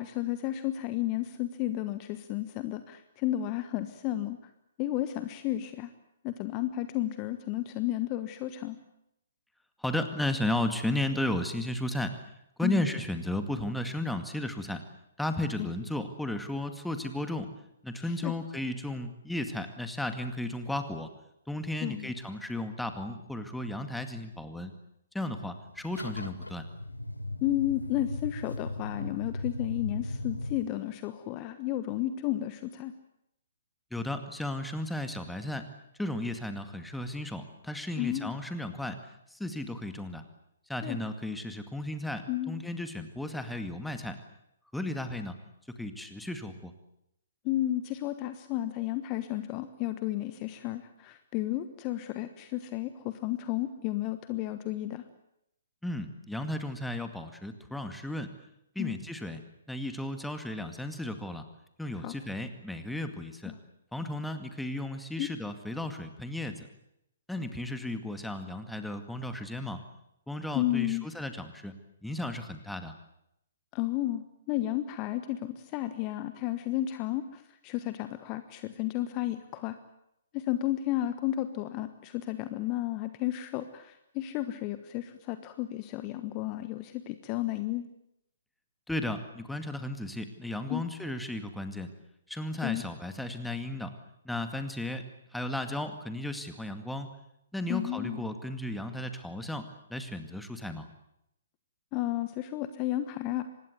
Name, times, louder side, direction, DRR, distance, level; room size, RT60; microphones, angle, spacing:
voice 1, 0.0-4.4 4.8-5.9 6.2-8.8 12.6-12.8 15.6-15.7 18.0-18.3 21.8-22.1 27.4-32.9 38.0-38.3 40.8-41.0 42.3-42.5 47.4-55.0 58.8-59.0 62.0-62.1 63.4-63.5 65.2-65.3 70.5-71.1 73.7-79.7 80.3-87.9 90.7-90.8 92.6-92.8 97.7-98.2 101.9-103.4, left 14 dB, 30° left, 11 dB, 1.3 m, -32 dB
voice 2, 9.8-12.2 12.6-14.8 15.2-17.5 17.8-21.1 21.5-24.7 25.1-26.7 33.9-35.7 36.0-39.0 39.3-40.2 40.7-44.2 44.7-45.4 45.7-46.7 55.8-58.3 58.8-59.4 59.7-61.5 61.8-63.5 63.9-66.7 67.3-69.8 70.3-71.7 72.0-72.9 88.9-91.9 92.3-93.9 94.2-95.1 95.3-97.1 97.5-100.9, left 1 dB, ahead, 7 dB, 2.2 m, -34 dB
sound 1, 25.3-30.6, left 1 dB, 85° left, 2.1 m, -38 dB
25.5 x 20.0 x 9.5 m, 0.80 s
figure-of-eight pair, 125°, 0 cm